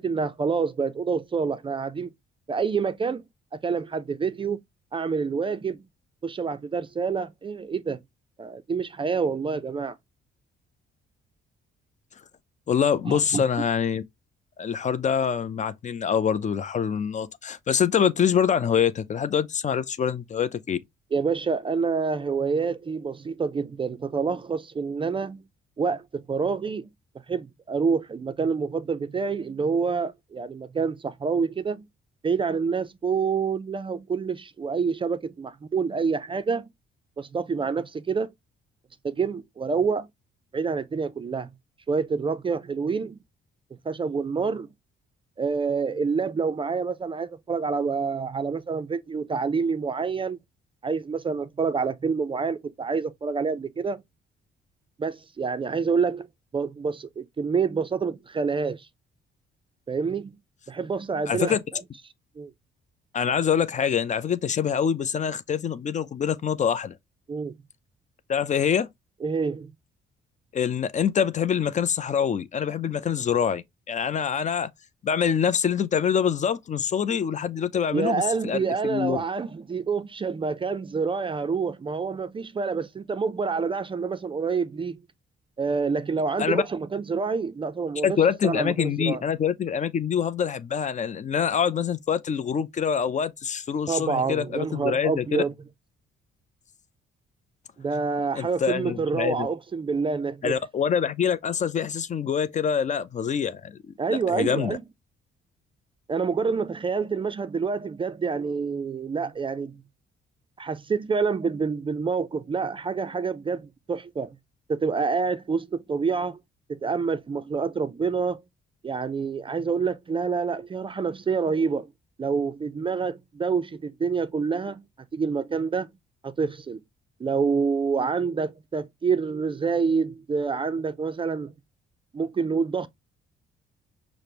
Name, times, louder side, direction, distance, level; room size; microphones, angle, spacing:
voice 1, 0.0-2.1 2.5-3.3 3.5-4.6 4.9-5.9 6.2-8.0 8.4-10.0 13.1-13.4 21.1-25.4 25.8-26.9 27.3-31.8 32.2-36.7 37.2-38.3 39.0-40.1 40.5-41.5 41.9-43.2 43.8-44.7 45.4-50.4 50.8-54.0 55.0-56.3 56.5-58.9 59.9-60.4 60.7-61.8 62.4-62.5 67.3-67.6 69.2-69.7 77.9-85.0 85.6-89.2 93.9-95.5 97.8-100.5 104.0-104.8 106.1-109.8 110.6-114.4 114.7-116.4 116.7-118.4 118.8-121.9 122.2-124.8 125.1-125.9 126.2-126.8 127.2-131.5 132.1-132.9, right 5 dB, 25° right, 0.4 m, -27 dB
voice 2, 12.7-14.0 14.6-20.8 61.3-61.6 63.1-67.0 68.3-68.9 70.5-74.7 75.0-79.2 86.4-86.6 88.0-95.4 98.3-99.5 100.4-104.8, left 7 dB, 40° left, 0.4 m, -25 dB
5.0 x 2.0 x 2.9 m
cardioid pair, 90°, 20 cm